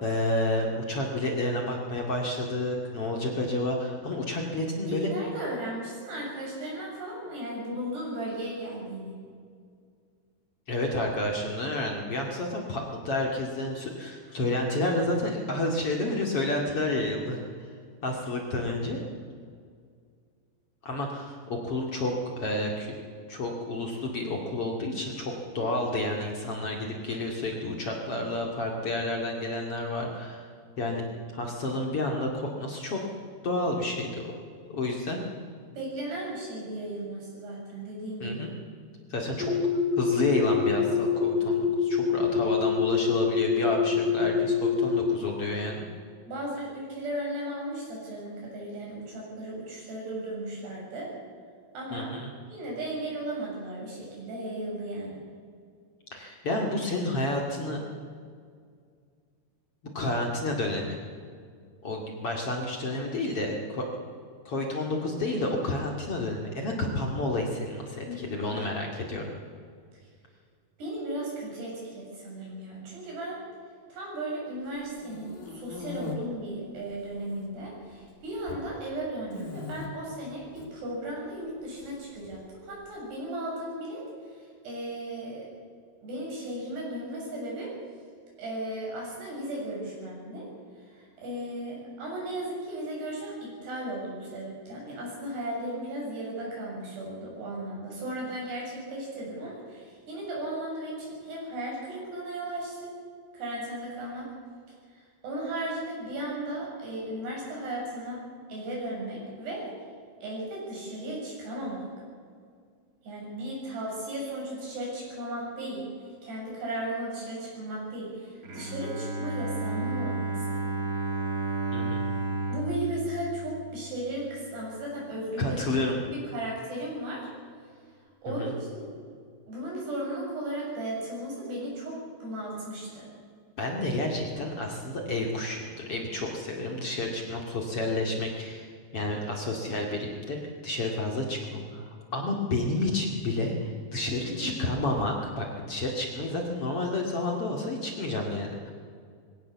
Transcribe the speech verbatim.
Eee, uçak biletlerine bakmaya başladık. Ne olacak acaba? Ama uçak biletinin Peki böyle nerede öğrenmiştin? Arkadaşlarından falan mı? Yani bulunduğun bölgeye geldiğini. Evet, arkadaşımdan öğrendim. Bir anda zaten patladı herkesten. Sö söylentiler de zaten az şeyden önce söylentiler yayıldı hastalıktan önce. Ama okul çok eee, kü çok uluslu bir okul olduğu için çok doğaldı yani insanlar gidip geliyor sürekli uçaklarla, farklı yerlerden gelenler var. Yani hastalığın bir anda kopması çok doğal bir şeydi o. O yüzden Beklenen bir şeydi yayılması zaten dediğin hı gibi. hı. Zaten çok hızlı yayılan bir hastalık covid on dokuz. Çok rahat havadan bulaşılabiliyor. Bir hapşırıkla herkes covid on dokuz oluyor yani. Bazı ülkeler önlem almıştı hatırladığım kadarıyla. Yani uçakları, uçuşları durdurmuşlardı. Hı Ama hı. yine de engel olamadılar bir şekilde yayıldı yani. Yani bu senin hayatını, bu karantina dönemi, o başlangıç dönemi değil de ko- covid on dokuz değil de o karantina dönemi, eve kapanma olayı seni nasıl Hı etkiledi? Ben hı. onu merak ediyorum. Beni biraz kötü etkiledi sanırım ya. Çünkü ben tam böyle üniversitenin sosyal olduğum bir e, döneminde bir anda eve döndüm ve ben o sene bir programla yurt dışına çıkacaktım. Hatta benim aldığım bilet e, benim şehrime dönme sebebim e, aslında vize görüşmemdi. E, ama ne yazık ki vize görüşmem iptal oldu bu sebepten. Yani aslında hayallerim biraz yarıda kalmış oldu bu anlamda. Sonradan gerçekleştirdim ama yine de o anlamda benim için hem hayal kırıklığına yol açtı karantinada kalmak. Onun haricinde bir anda e, üniversite hayatından eve dönmek ve evde dışarıya çıkamamak. Yani bir tavsiye sonucu dışarı çıkmamak değil. Kendi kararımla dışarı çıkmamak değil. Dışarı çıkma yasağının olması. Hı hı. Bu beni mesela çok bir şeylerin kısıtlaması. Zaten özgürlüğe Katılıyorum. düşkün bir karakterim var. Hı Onun hı. için bunun bir zorunluluk olarak dayatılması beni çok bunaltmıştı. Ben de gerçekten aslında ev kuşuyumdur. Evi çok severim. Dışarı çıkmam, sosyalleşmek, yani asosyal biriyimdir. Dışarı fazla çıkmam. Ama benim için bile dışarı çıkamamak, bak dışarı çıkmayı zaten normalde zamanda olsa hiç çıkmayacağım yani.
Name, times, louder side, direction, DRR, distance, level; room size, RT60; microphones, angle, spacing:
voice 1, 0.0-5.1 10.7-17.4 18.0-19.0 20.8-22.9 23.3-30.5 30.8-31.0 31.3-33.0 33.4-34.2 34.7-35.2 38.2-38.5 39.1-39.5 40.0-45.8 51.9-52.3 56.1-57.8 59.9-61.0 61.8-63.8 64.5-69.3 121.7-122.0 125.4-126.0 128.3-128.5 133.6-138.7 138.9-148.7, left 2 dB, 40° left, 0 dB, 2.7 m, -30 dB
voice 2, 4.9-9.1 25.6-25.7 35.8-38.4 46.3-51.1 51.7-52.1 52.5-55.2 68.0-68.3 70.8-73.4 73.9-84.1 84.6-85.5 86.0-87.7 88.4-90.5 90.9-102.9 103.3-104.3 105.2-108.2 108.5-109.7 110.2-111.9 113.0-115.8 116.2-120.6 122.5-125.6 126.1-127.3 128.2-128.9 129.5-133.1 144.2-144.6, right 1 dB, 80° right, -3 dB, 9.3 m, -35 dB
sound 1, 39.4-45.2, left 6 dB, 15° left, 1.8 m, -25 dB
sound 2, 74.8-76.2 76.8-77.4 77.7-78.7 79.3-79.9 80.4-80.7 81.8-82.7, left 6 dB, 80° left, 4.8 m, -41 dB
Bowed string instrument, 118.4-124.4, right 2 dB, 60° right, 0.9 m, -32 dB
21.5 x 17.0 x 7.1 m, 2.1 s
omnidirectional pair, 4.7 m